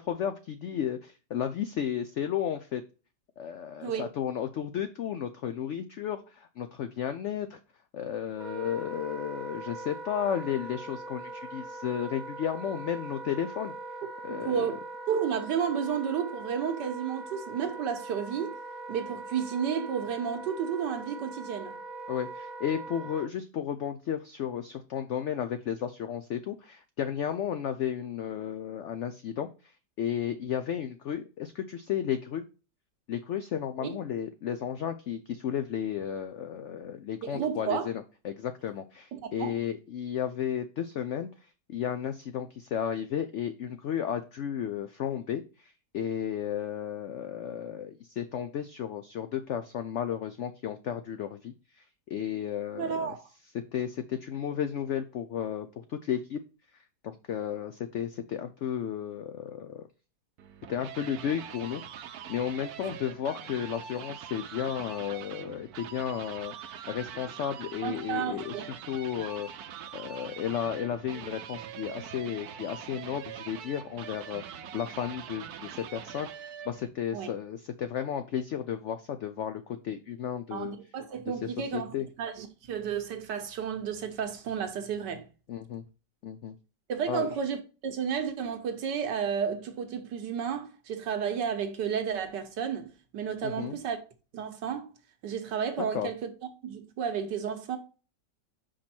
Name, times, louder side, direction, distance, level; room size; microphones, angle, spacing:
voice 1, 0.0-2.8 3.4-7.6 7.9-13.7 14.2-14.7 22.1-29.5 30.0-32.4 33.1-41.3 41.7-53.2 53.7-56.4 57.0-59.9 60.7-61.8 62.3-69.5 69.9-76.3 76.7-80.8 81.4-82.1 85.5-85.8 86.2-86.5 87.1-87.3 93.4-93.8 95.9-96.1, left 9 dB, 80° left, 0.6 m, -33 dB
Wind instrument woodwind instrument, 8.3-23.3, right 2 dB, 40° right, 0.6 m, -41 dB
voice 2, 14.3-14.8 15.1-18.6 18.9-21.7 33.8-33.9 37.2-37.9 39.1-39.6 52.7-53.2 67.8-68.7 77.1-77.3 80.5-85.2 86.9-94.0 94.3-94.9 95.2-96.3 96.6-97.8, right 7 dB, 85° right, 1.7 m, -32 dB
sound 1, 60.4-76.9, right 8 dB, 70° right, 1.1 m, -43 dB
5.4 x 5.2 x 4.3 m
omnidirectional pair, 1.8 m